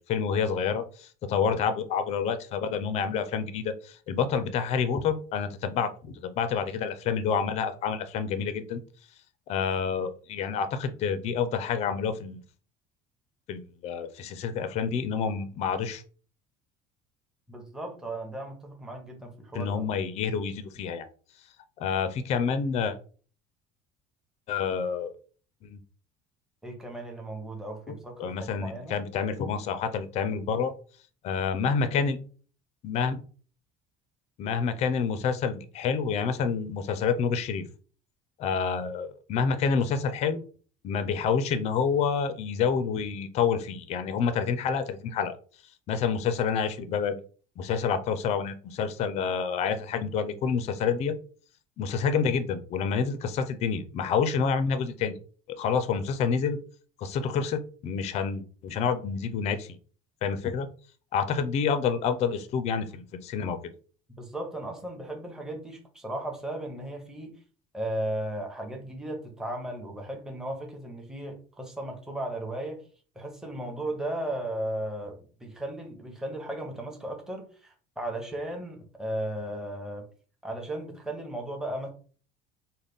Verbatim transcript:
فيلم وهي صغيرة، تطورت عب عبر الوقت، فبدأوا إن هم يعملوا أفلام جديدة. البطل بتاع هاري بوتر أنا تتبعته، تتبعت بعد كده الأفلام اللي هو عملها، عمل أفلام جميلة جدًا. آآ يعني أعتقد دي أفضل حاجة عملوها في ال في ال في سلسلة الأفلام دي، إن هم ما عادوش بالضبط آه، أنا ده متّفق معاك جدًا في إن الحوار ده. هم يهروا ويزيدوا فيها يعني. آآ في كمان آآ إمم، إيه كمان اللي موجود أو في بتذكّر في حاجة مثلًا معيّنة؟ كانت بتتعمل في مصر أو حتى اللي بتتعمل برّه، آآ مهما كان ال مه مهما كان المسلسل ج حلو، يعني مثلًا مسلسلات نور الشريف، آآ مهما كان المسلسل حلو، ما بيحاولش إن هو يزوّد ويطوّل فيه، يعني هم تلاتين حلقة، تلاتين حلقة. مثلًا مسلسل أنا عايش في جلباب أبي، مسلسل عطار وسبع بنات، مسلسل آه، عائلة الحاج متولي، كل المسلسلات ديّة مسلسلات جامدة جدًا، ولمّا نزلت كسّرت الدنيا، ما حاولش إن هو يعمل منها جزء تاني، خلاص هو المسلسل نزل، قصته خلصت، مش هن مش هنقعد نزيد ونعيد فيه، فاهم الفكرة؟ أعتقد دي أفضل أفضل أسلوب يعني في ال في السينما وكده. بالضبط، أنا أصلًا باحب الحاجات دي ش بصراحة بسبب إن هي في آآ حاجات جديدة بتتعمل، وباحب إن هو فكرة إن في قصة مكتوبة على رواية. باحس الموضوع ده آه، بيخلّي ال بيخلّي الحاجة متماسكة أكتر، علشان آآ علشان بتخلّي الموضوع بقى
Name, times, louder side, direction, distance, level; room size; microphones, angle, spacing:
voice 1, 0.1-8.8 9.5-12.4 13.5-16.0 19.5-21.1 21.8-23.0 24.5-25.1 25.6-25.8 27.9-30.7 31.2-32.2 32.8-33.2 34.4-37.6 38.4-40.4 40.8-45.4 45.9-47.2 47.6-51.1 51.8-55.2 55.5-56.6 57.0-59.8 60.2-60.7 61.1-63.6, left 6 dB, 40° left, 0.4 m, -28 dB
voice 2, 17.5-19.9 26.6-29.0 64.2-67.4 67.7-72.8 73.2-80.0 80.4-81.9, right 1 dB, 5° right, 0.8 m, -36 dB
3.9 x 2.1 x 3.4 m
cardioid pair, 155°, 17 cm